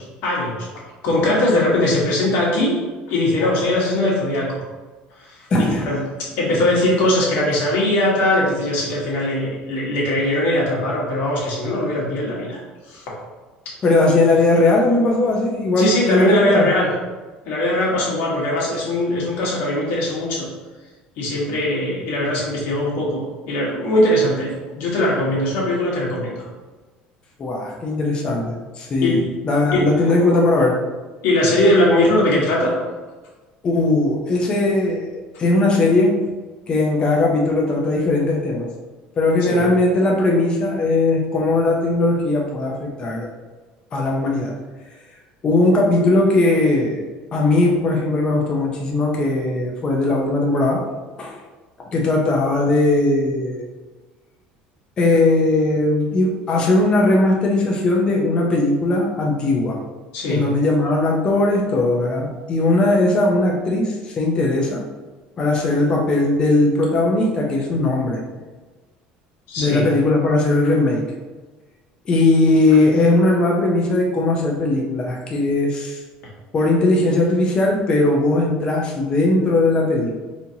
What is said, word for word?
años, con cartas, de repente se presenta aquí y dice, no, soy el asesino del Zodíaco. Y claro, empezó a decir cosas que nadie sabía, tal, entonces ya sí que al final le, le, le creyeron y le atraparon, pero vamos, que si no, no lo hubiera pillado en la vida. ¿Pero así en la vida real no pasó así? Igual sí, sí, también en la vida real. En la vida real pasó igual, porque además es un, es un caso que a mí me interesa mucho y siempre, y la verdad, se investigó un poco. Y la verdad, muy interesante. Yo te la recomiendo, es una película que recomiendo. Guau, qué interesante. Sí, y, la, y, la tendré en cuenta para ver. ¿Y la serie de Black Mirror de qué trata? Uh, ese es una serie que en cada capítulo trata diferentes temas. Pero generalmente sí. La premisa es cómo la tecnología puede afectar a la humanidad. Hubo un capítulo que a mí, por ejemplo, me gustó muchísimo, que fue de la última temporada, que trataba de eh, hacer una remasterización de una película antigua, sí. En donde llamaron actores, todo, ¿verdad? Y una de esas, una actriz, se interesa para hacer el papel del protagonista, que es un hombre, sí. De la película, para hacer el remake. Y es una nueva premisa de cómo hacer películas, que es por inteligencia artificial, pero vos entras dentro de la película.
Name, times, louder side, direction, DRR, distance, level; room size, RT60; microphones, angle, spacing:
voice 1, 0.2-0.7 1.0-2.7 3.1-4.6 5.2-6.0 6.4-12.6 12.9-13.1 15.8-16.9 17.5-20.5 21.2-23.2 23.5-26.4 29.0-29.2 29.7-30.4 31.2-32.7 39.4-39.6 60.1-60.4 69.5-69.9, left 1 dB, 65° left, -5 dB, 1.3 m, -20 dB
voice 2, 5.5-5.9 13.8-16.7 27.4-30.9 33.6-36.3 36.7-38.7 39.2-43.3 43.9-44.5 45.4-50.8 51.2-51.4 51.9-53.7 55.0-59.8 60.3-64.8 65.4-68.2 69.6-71.0 72.1-76.0 76.5-80.1, left 2 dB, 25° left, -1 dB, 0.5 m, -19 dB
4.2 x 2.7 x 2.7 m, 1.3 s
cardioid pair, 145°, 3 cm